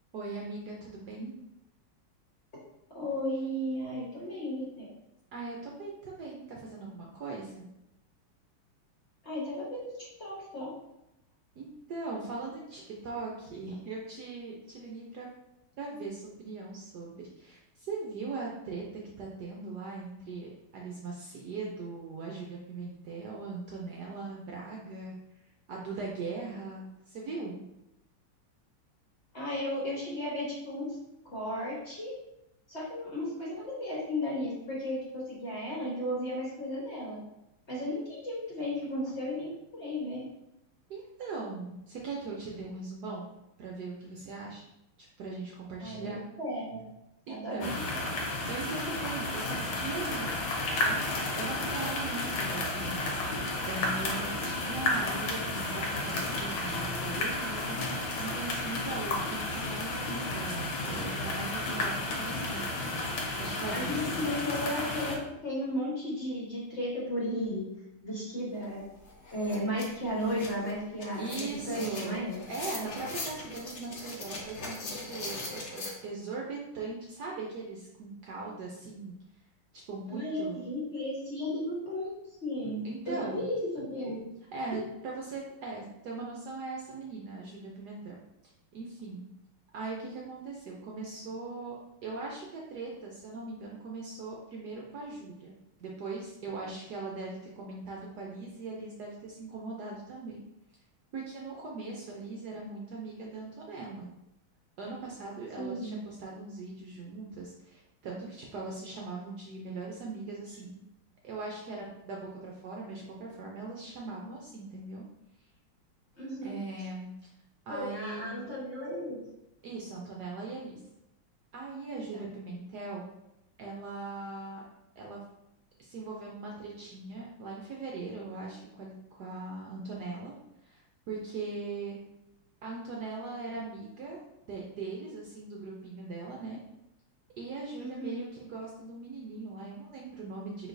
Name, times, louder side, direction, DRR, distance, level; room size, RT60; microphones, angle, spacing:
voice 1, 0.1-1.3 5.3-7.7 11.6-15.3 15.8-25.1 25.7-27.6 40.9-43.3 43.6-44.6 45.2-46.2 47.3-47.8 48.5-50.4 50.8-62.6 63.4-64.3 71.1-79.2 79.7-80.6 82.8-83.4 84.5-88.2 88.7-89.2 89.7-95.5 95.8-100.4 101.1-104.1 104.8-110.8 111.2-115.0 116.4-117.1 117.7-118.4 119.6-120.8 121.5-123.1 123.6-124.6 125.0-125.2 125.8-130.3 130.6-132.0 132.6-134.2 134.5-136.6 137.4-140.7, right 3 dB, 70° right, -2 dB, 0.9 m, -40 dB
voice 2, 2.9-4.9 9.2-10.7 29.3-31.0 31.3-32.1 32.7-37.2 37.7-40.2 45.8-46.9 47.3-47.7 63.7-65.1 65.4-67.6 68.0-68.8 69.3-72.4 80.1-82.1 82.4-84.2 105.5-105.9 116.2-116.5 117.7-119.2 122.1-122.2 137.8-138.2, equal, 40° left, -6 dB, 1.0 m, -34 dB
sound 1, 47.6-65.2, left 2 dB, 85° left, 1.8 m, -32 dB
Metal + Plastic Creepy Texture, 68.6-68.7 69.0-75.9, left 2 dB, 60° left, 0.7 m, -41 dB
5.0 x 3.8 x 2.6 m, 0.87 s
omnidirectional pair, 2.3 m